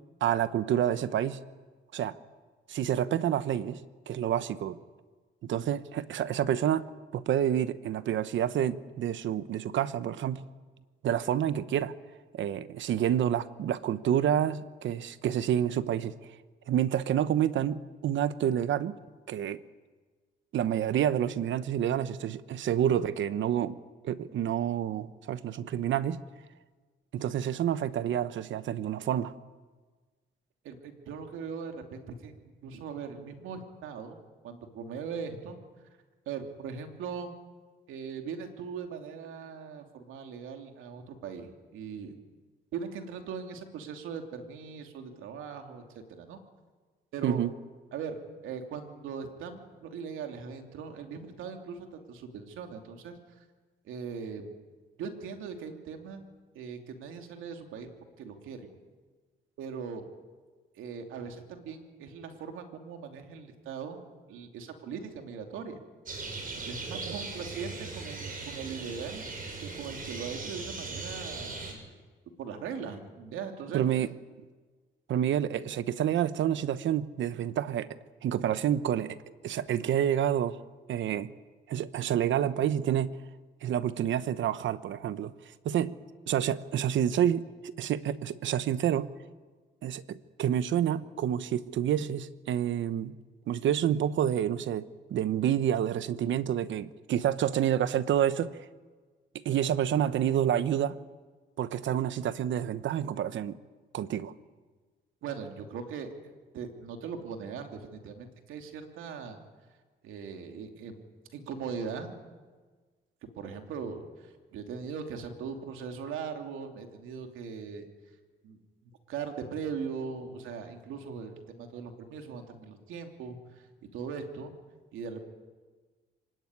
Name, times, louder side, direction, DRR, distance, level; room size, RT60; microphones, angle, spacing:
voice 1, 0.2-1.4 1.9-2.2 2.7-3.8 4.1-4.8 5.4-10.4 11.0-11.9 12.3-16.1 16.7-18.9 19.3-19.6 20.5-23.8 24.0-26.2 27.1-29.3 47.2-47.5 67.1-67.2 73.7-74.1 74.4-74.5 75.1-77.9 78.2-79.2 79.4-80.6 80.9-81.3 81.7-83.2 83.6-85.3 85.6-85.9 86.3-89.1 89.8-93.2 93.5-98.6 99.4-101.0 101.6-103.6 103.9-104.3, right 10 dB, 70° right, 14 dB, 1.1 m, -28 dB
voice 2, 30.6-32.3 32.6-34.2 34.4-35.6 36.3-37.3 37.9-42.2 42.7-45.8 46.2-46.4 47.1-47.4 47.9-53.2 53.8-54.6 55.0-56.2 56.5-57.9 58.2-58.7 59.6-60.1 60.7-64.0 64.3-65.8 66.6-69.2 69.6-71.8 72.4-73.8 105.2-106.1 106.5-109.4 110.0-112.1 113.2-117.9 118.4-118.6 119.1-123.7 123.9-124.5 124.9-125.2, right 6 dB, 85° right, 5 dB, 2.9 m, -40 dB
sound 1, 66.1-71.7, right 3 dB, 45° right, 7.2 m, -39 dB
26.0 x 17.5 x 9.8 m, 1.4 s
cardioid pair, 90°, 20 cm